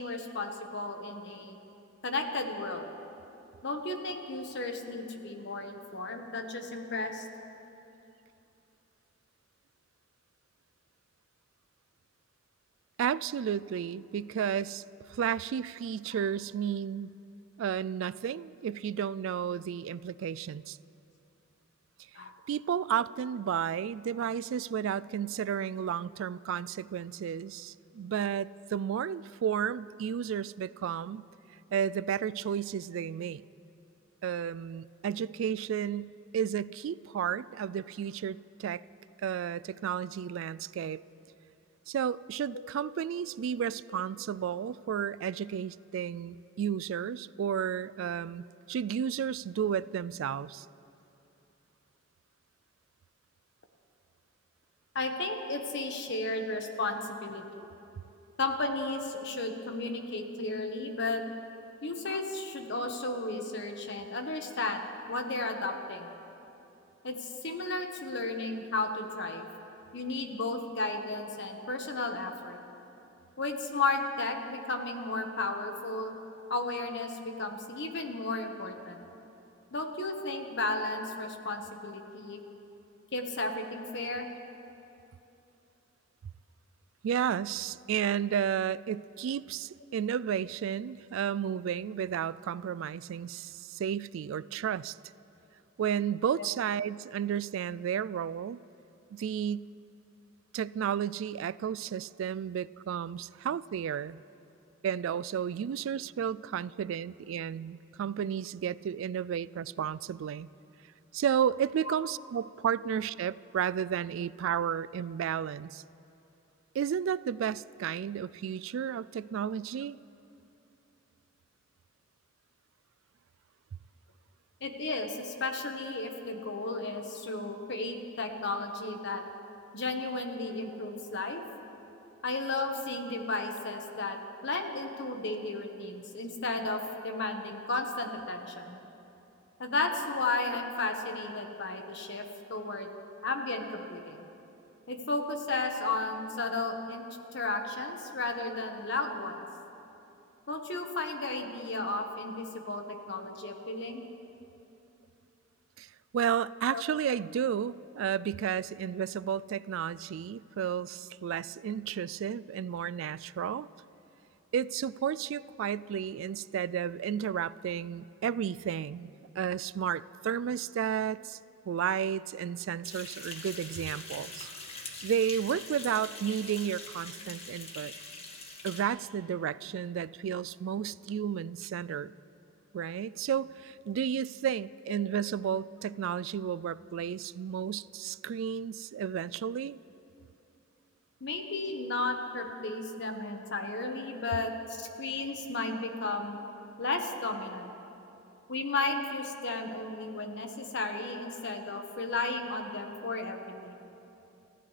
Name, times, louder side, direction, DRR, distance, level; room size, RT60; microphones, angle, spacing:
voice 1, 0.0-1.6 2.0-2.8 3.6-7.3 16.1-16.2 22.1-22.3 42.5-42.6 43.9-44.0 54.9-57.4 58.4-61.2 61.8-64.8 65.1-66.1 67.0-69.4 69.9-72.6 73.4-76.1 76.5-79.1 79.7-82.4 83.1-84.3 96.4-96.5 111.9-112.0 124.6-129.2 129.7-131.4 132.2-138.8 139.6-142.2 142.5-142.9 143.2-144.3 144.9-147.0 147.3-149.5 150.5-154.1 156.7-156.8 191.2-196.4 196.8-197.7 198.5-203.8, left 2 dB, 60° left, 5 dB, 1.3 m, -34 dB
voice 2, 13.0-14.8 15.1-17.1 17.6-20.8 22.5-31.3 31.7-33.4 34.2-38.8 39.2-41.0 41.9-50.7 87.0-95.0 95.8-98.6 99.1-99.7 100.5-104.2 104.8-110.5 111.1-115.8 116.7-120.0 155.8-163.7 164.5-171.4 171.7-174.5 175.0-177.9 178.6-182.1 182.7-189.8, right 8 dB, 80° right, 20 dB, 0.3 m, -32 dB
sound 1, 172.8-178.8, left 3 dB, 30° left, 1.7 m, -43 dB
29.5 x 15.0 x 3.3 m, 2.8 s
head